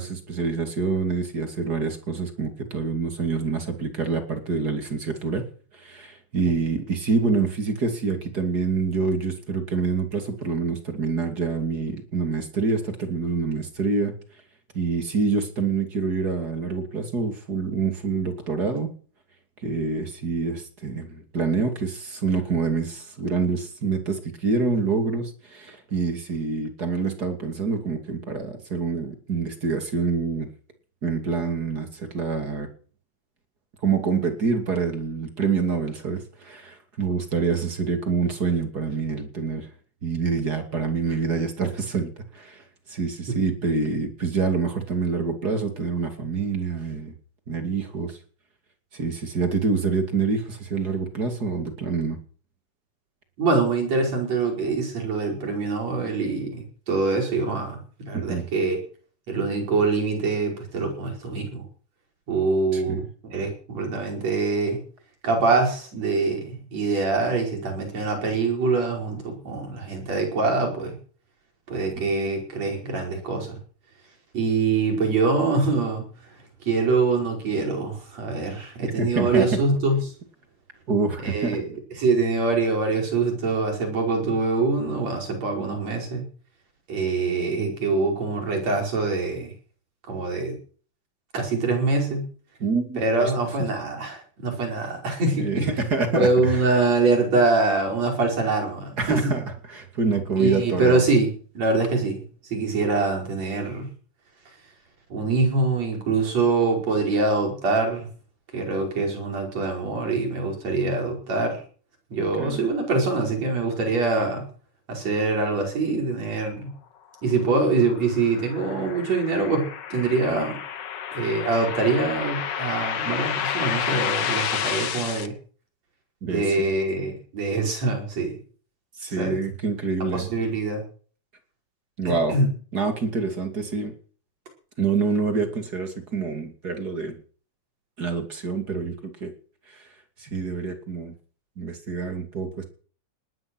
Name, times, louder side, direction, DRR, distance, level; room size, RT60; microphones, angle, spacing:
voice 1, 0.0-5.4 5.7-14.1 14.7-18.9 19.6-30.5 31.0-32.7 33.8-39.7 40.0-42.6 42.9-47.1 47.5-48.2 48.9-52.2 58.1-58.5 62.7-63.0 79.0-79.6 80.9-81.6 85.6-85.8 92.6-93.3 95.4-96.6 99.0-101.0 112.2-112.6 126.2-126.6 129.0-130.3 132.0-132.4 132.7-133.9 134.8-137.2 138.0-139.3 139.7-139.9 140.2-141.1 141.6-142.6, right 4 dB, 30° right, 6 dB, 2.8 m, -26 dB
voice 2, 53.4-58.8 59.3-61.6 62.3-64.8 65.2-70.9 71.7-73.6 74.3-76.0 76.6-80.0 81.2-81.7 82.0-86.2 86.9-89.5 90.1-90.6 91.3-92.3 93.0-95.6 96.2-99.4 100.4-103.9 105.1-108.1 108.5-111.6 112.1-114.5 114.9-116.7 117.2-120.6 121.1-125.3 126.2-128.4 129.2-129.4 130.1-130.8 132.0-132.5, right 3 dB, 50° right, 1 dB, 6.3 m, -24 dB
sound 1, 117.4-125.3, left 8 dB, 80° left, 1.0 m, -30 dB
19.0 x 11.5 x 6.3 m, 0.43 s
omnidirectional pair, 3.8 m